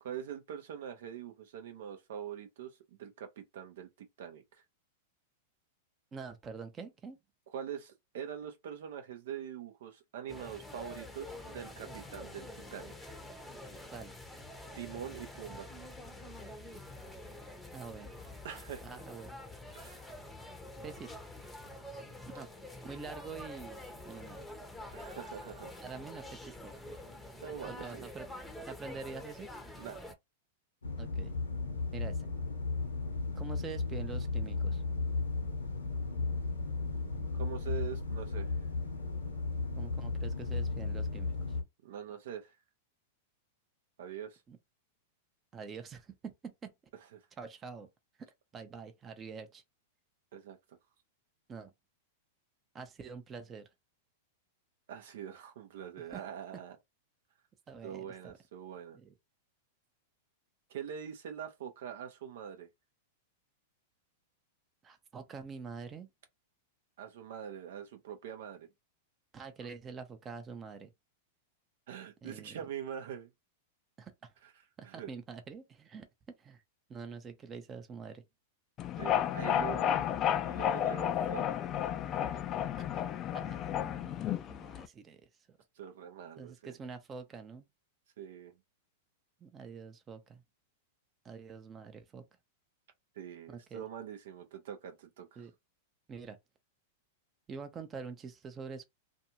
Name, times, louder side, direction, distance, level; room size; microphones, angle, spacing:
voice 1, 0.0-4.6 7.5-13.1 14.7-15.8 18.4-18.8 19.7-20.0 24.9-25.8 27.4-28.1 29.8-30.0 37.3-38.5 41.8-42.5 44.0-44.4 46.9-47.2 50.3-50.8 54.9-56.8 57.8-59.0 60.7-62.7 67.0-68.7 71.9-73.3 74.4-74.5 74.8-75.1 79.0-80.1 80.4-81.7 85.8-86.8 88.2-88.6 93.1-95.5, right 8 dB, 65° right, 0.7 m, -44 dB
voice 2, 6.1-7.2 13.9-14.2 16.7-16.8 17.7-18.1 18.8-19.4 20.8-21.1 22.4-22.5 22.8-24.4 25.8-26.8 27.8-28.3 28.7-29.5 31.0-31.3 31.9-32.3 33.3-34.8 39.7-41.3 44.5-44.6 45.5-46.7 47.4-47.9 48.5-49.6 51.5-51.7 52.7-53.7 56.1-56.2 57.7-58.4 58.9-59.1 64.8-66.1 69.3-70.9 72.2-72.6 74.0-74.1 74.8-76.1 76.4-76.6 76.9-78.2 83.3-85.2 85.5-85.6 86.4-87.6 89.4-90.4 91.2-92.2 93.5-93.8 95.4-95.5 96.1-96.4 97.5-98.8, right 5 dB, 25° right, 0.6 m, -45 dB
sound 1, 10.3-30.1, left 1 dB, 5° left, 0.8 m, -47 dB
amb int air installation ventilation system drone loud, 30.8-41.6, left 3 dB, 90° left, 0.8 m, -35 dB
sound 2, 78.8-84.9, left 10 dB, 35° left, 0.3 m, -32 dB
2.6 x 2.3 x 2.9 m
hypercardioid pair, 105°, 0 cm